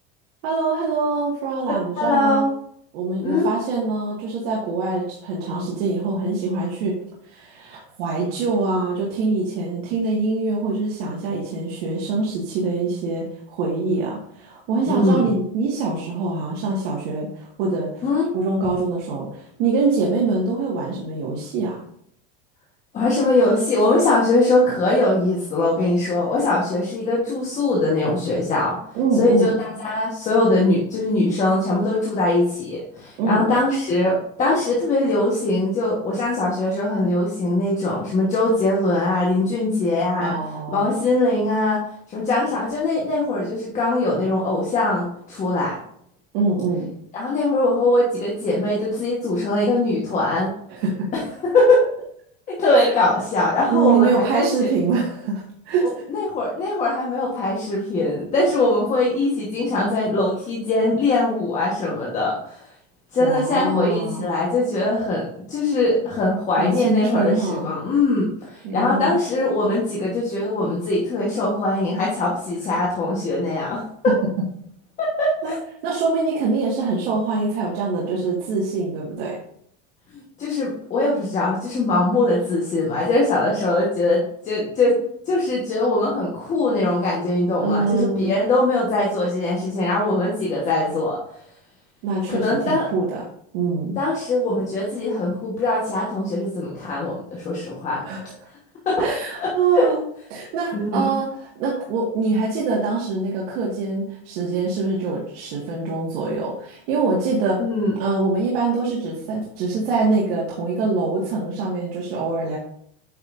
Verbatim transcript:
h e l l o h e l l o f r a 你知道吗？Hello，我们我发嗯，现呢，就是在国外很长时间以后，很喜欢去怀旧啊，就听以前听的音乐，或者是想一下以前学生时期的一些回忆啊。我很想知道你，嗯你小时候啊，上小学或者初嗯，中、高中的时候，你跟姐妹们都会玩什么游戏啊？玩什么游戏？我们小学的时候可有意思了。我跟你说，我小学是一个住宿的那种学校，所以就嗯嗯大家所有的女就是女生全部都住在一起。然后嗯当时当时特别流行，就我上小学的时候很流行那种什么周杰伦啊、林俊杰呀、王哦，心凌啊、什么张傻，就那那会儿就是刚有那种偶像出来。嗯嗯，然后那会儿我和我几个姐妹就自己组成了一个女团，特别搞笑。然后我们你们有拍还在学，视频吗？我那会儿那会儿还没有拍视频，但是我们会一起经常在楼梯间练舞啊什么的。真的，现在回忆起哇，来就觉得很，就是很怀很青念那会儿的春呢。时光。嗯，然后当天呐！时我们几个就觉得我们自己特别受欢迎，还瞧不起其他同学那样。那那说明你肯定也是很受欢迎，才有这样的就是自信，对不对？就是我也不知道，就是盲目的自信吧。就是小的时候觉得，就就就是觉得我们很酷那种感觉，你懂吗？就是别人嗯，都没有在做这件事情，然后我们几个在做。那可确实挺能当酷的。嗯，当时我们觉得自己很酷，不知道其他同学是怎么看我们的。说实话，哦，那嗯，呃，那我你还记得当时那个课间时间是不是就有十分钟左右？因为我记得，嗯，呃，我们一般都是只在只是在那个同一个楼层上面，就是偶尔聊。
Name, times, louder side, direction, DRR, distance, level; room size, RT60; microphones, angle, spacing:
voice 1, 0.4-2.4 2.9-7.0 7.2-18.0 18.3-21.8 28.9-29.6 33.2-33.5 40.2-40.9 46.3-46.9 50.7-51.1 52.7-52.9 53.7-55.9 63.2-64.2 66.6-67.7 68.6-69.2 75.4-75.5 75.8-79.4 87.6-88.3 92.0-93.2 93.5-94.0 98.0-98.3 99.0-100.0 100.3-107.6 108.0-112.6, right 3 dB, 70° right, -4 dB, 1.9 m, -24 dB
voice 2, 2.0-2.5 3.2-3.5 14.9-15.4 18.0-18.3 22.9-28.8 29.2-40.4 40.7-41.8 42.1-45.8 47.1-50.5 51.4-51.9 52.5-54.7 55.8-62.6 63.1-74.1 75.0-75.6 80.1-84.9 85.2-91.2 92.3-92.9 94.0-98.0 98.8-99.0 99.4-99.9 100.7-101.1 107.6-107.9, left 2 dB, 25° left, -4 dB, 1.3 m, -21 dB
8.8 x 5.4 x 2.6 m, 0.67 s
cardioid pair, 175°, 31 cm